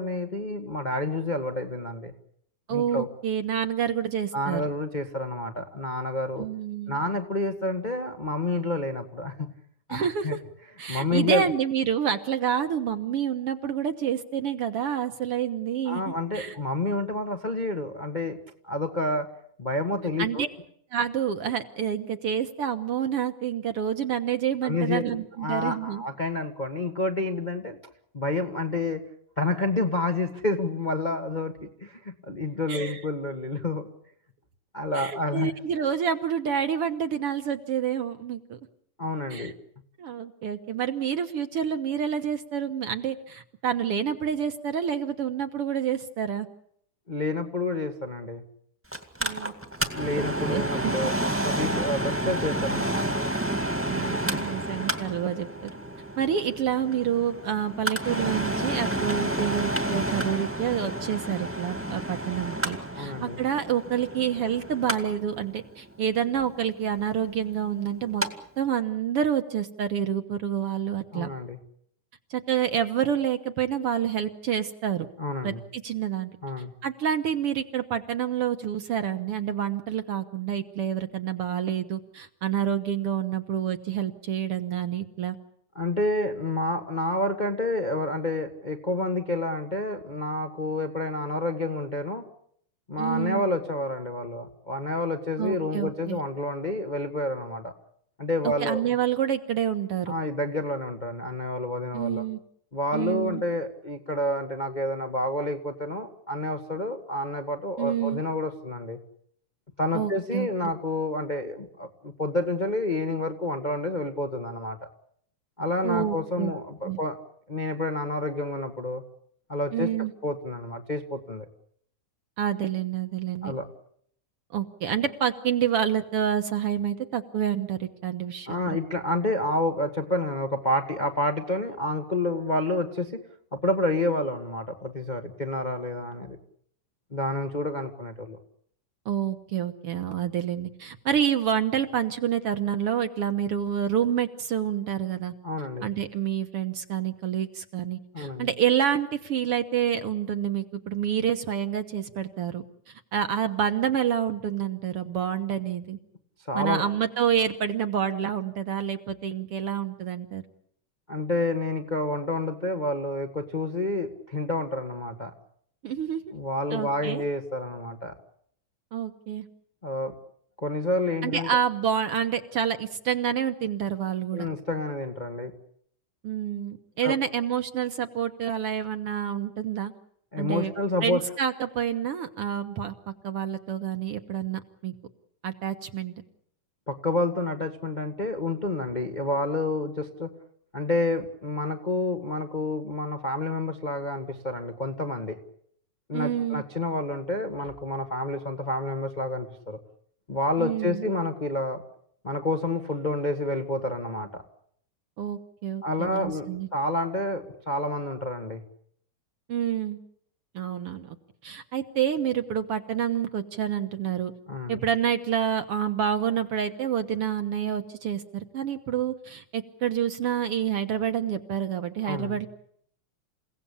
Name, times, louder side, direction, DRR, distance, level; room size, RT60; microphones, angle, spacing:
voice 1, 0.0-2.1 2.7-3.1 4.3-6.5 6.9-9.5 9.9-10.4 10.9-11.5 15.8-18.4 18.6-19.3 19.6-20.5 24.6-25.0 25.4-27.8 28.1-29.0 29.4-33.9 34.7-35.5 39.0-39.5 47.1-48.4 49.9-51.2 51.4-53.2 62.9-63.4 71.1-71.6 75.2-75.6 76.4-76.7 85.7-92.2 92.9-97.7 98.2-98.8 100.1-102.2 102.7-109.0 109.8-114.9 115.6-117.2 117.5-119.0 119.5-119.9 120.2-121.5 123.4-123.6 128.5-133.2 133.5-136.4 137.1-138.4 145.4-145.9 148.1-148.5 156.5-156.8 161.1-165.3 166.3-168.1 169.8-170.1 170.6-171.5 174.3-175.5 177.0-177.1 180.3-181.2 186.9-190.3 190.7-195.4 196.1-199.8 200.3-201.8 202.2-204.4 205.8-208.6 214.5-214.8 222.0-222.4, left 2 dB, 30° left, 4 dB, 0.8 m, -29 dB
voice 2, 2.7-4.6 6.4-7.0 9.9-10.4 10.8-16.6 20.2-20.5 20.9-26.0 32.7-33.0 34.9-38.6 39.3-39.5 40.0-46.5 49.2-49.5 50.2-50.9 53.8-55.7 56.2-68.2 68.6-71.3 72.3-75.1 75.4-76.3 76.8-85.4 93.0-93.4 95.4-96.2 98.4-100.1 101.9-102.4 102.9-103.4 107.8-108.2 109.9-110.5 115.8-116.5 116.8-117.0 119.7-120.1 122.4-123.6 124.5-128.8 139.1-145.3 145.8-156.0 156.5-160.4 165.8-166.2 166.7-167.2 168.9-169.5 171.2-174.5 176.2-179.9 180.4-180.7 181.0-184.9 185.4-186.1 196.1-196.6 200.6-201.1 205.2-206.7 209.5-210.0 210.5-211.2 211.4-214.3 214.7-222.5, right 9 dB, 60° right, 8 dB, 1.8 m, -28 dB
Mechanical fan, 48.9-68.3 68.6-68.7, right 1 dB, 5° right, 1.5 m, -30 dB
29.0 x 17.0 x 8.5 m, 0.68 s
omnidirectional pair, 3.5 m